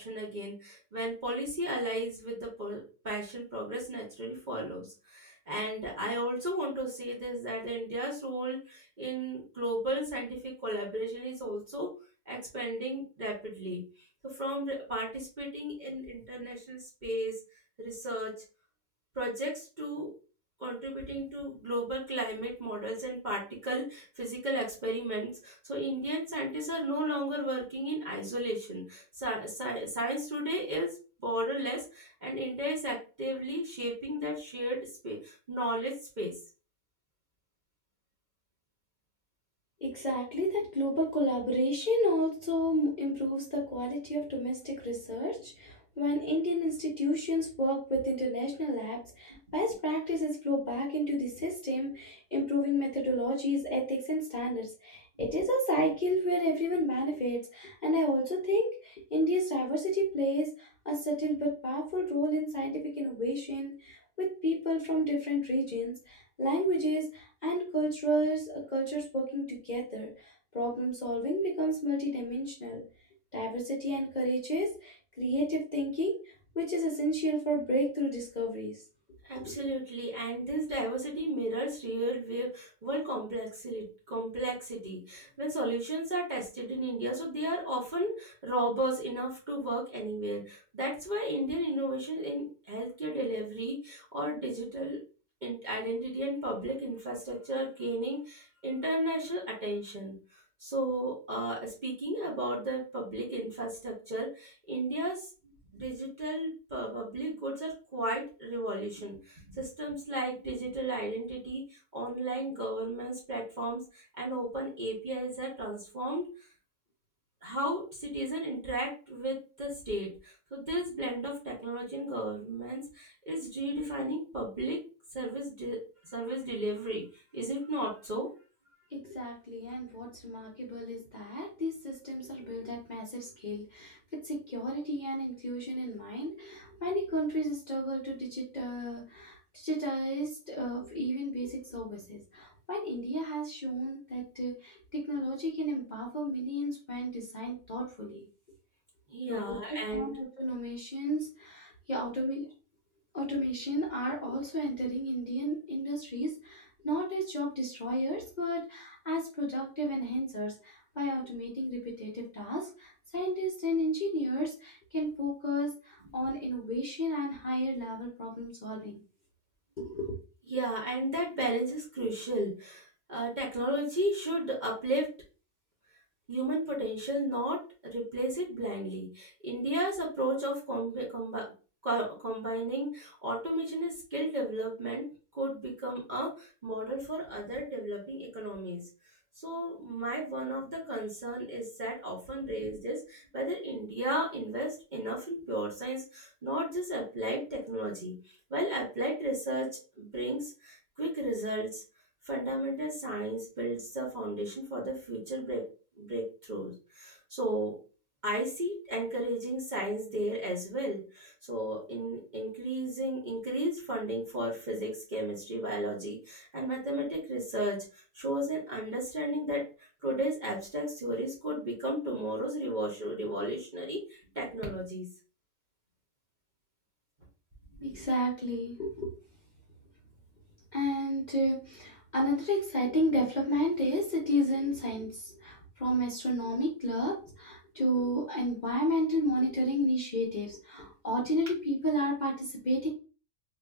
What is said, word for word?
again. When policy allies with the po- passion, progress naturally follows. And I also want to say this, that India's role in global scientific collaboration is also expanding rapidly. So, from re- participating in international space research projects to contributing to global climate models and particle physical experiments. So, Indian scientists are no longer working in isolation. Sci- sci- science today is borderless, and India is actively shaping that shared space, knowledge space. Exactly, that global collaboration also m- improves the quality of domestic research. When Indian institutions work with international labs, best practices flow back into the system, improving methodologies, ethics, and standards. It is a cycle where everyone benefits, and I also think India's diversity plays a subtle but powerful role in scientific innovation. With people from different regions, languages, and cultures, uh, cultures working together, problem solving becomes multidimensional. Diversity encourages creative thinking, which is essential for breakthrough discoveries. Absolutely, and this diversity mirrors real wo- world complexity. Complexity, when solutions are tested in India, so they are often robust enough to work anywhere. That's why Indian innovation in healthcare delivery or digital in- identity and public infrastructure are gaining international attention. So, uh, speaking about the public infrastructure, India's digital pu- public goods are quite revolution. Systems like digital identity, online governance platforms, and open A P Is have transformed how citizens interact with the state. So, this blend of technology and governments is redefining public service de- service delivery. Is it not so? Exactly, and what's remarkable is that these systems are built at massive scale with security and inclusion in mind. Many countries struggle to digit, uh, digitize uh, even basic services, while India has shown that uh, technology can empower millions when designed thoughtfully. Yeah, Robotics and and automations, yeah, automation automation are also entering Indian industries not as job destroyers but as productive enhancers. By automating repetitive tasks, scientists and engineers can focus on innovation and higher level problem solving. yeah, and that balance is crucial. Uh, technology should uplift human potential, not replace it blindly. India's approach of combi- combi- co- combining automation and skill development could become a model for other developing economies. So, my one of the concern is that often raised is whether India invests enough in pure science, not just applied technology. While applied research brings quick results, fundamental science builds the foundation for the future break breakthroughs. So I see encouraging science there as well. So in increasing increased funding for physics, chemistry, biology, and mathematics research shows an understanding that today's abstract theories could become tomorrow's revo- revolutionary technologies. Exactly. And uh, another exciting development is citizen science, from astronomy clubs to environmental monitoring initiatives. Ordinary people are participating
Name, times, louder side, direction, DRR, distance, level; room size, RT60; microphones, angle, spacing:
voice 1, 0.0-11.9 12.3-13.8 14.2-17.3 17.8-18.3 19.2-20.1 20.6-30.9 31.2-36.3 55.3-55.4 79.2-95.0 95.4-100.2 100.6-105.3 105.7-116.3 117.4-124.8 125.1-125.8 126.1-127.0 127.3-128.3 149.1-150.2 166.2-166.3 170.5-175.1 176.3-181.4 181.8-185.1 185.3-188.8 189.4-201.8 202.2-205.6 206.0-207.7 208.2-225.1 227.8-228.0, right 1 dB, 40° right, -3 dB, 0.8 m, -34 dB
voice 2, 39.8-72.8 73.3-76.1 76.5-78.8 79.4-79.6 128.9-134.0 134.2-148.2 149.3-152.5 153.1-169.0 169.8-170.1 227.8-229.1 230.7-242.9, equal, 40° left, -3 dB, 0.7 m, -32 dB
3.8 x 2.5 x 2.2 m, 0.35 s
omnidirectional pair, 1.5 m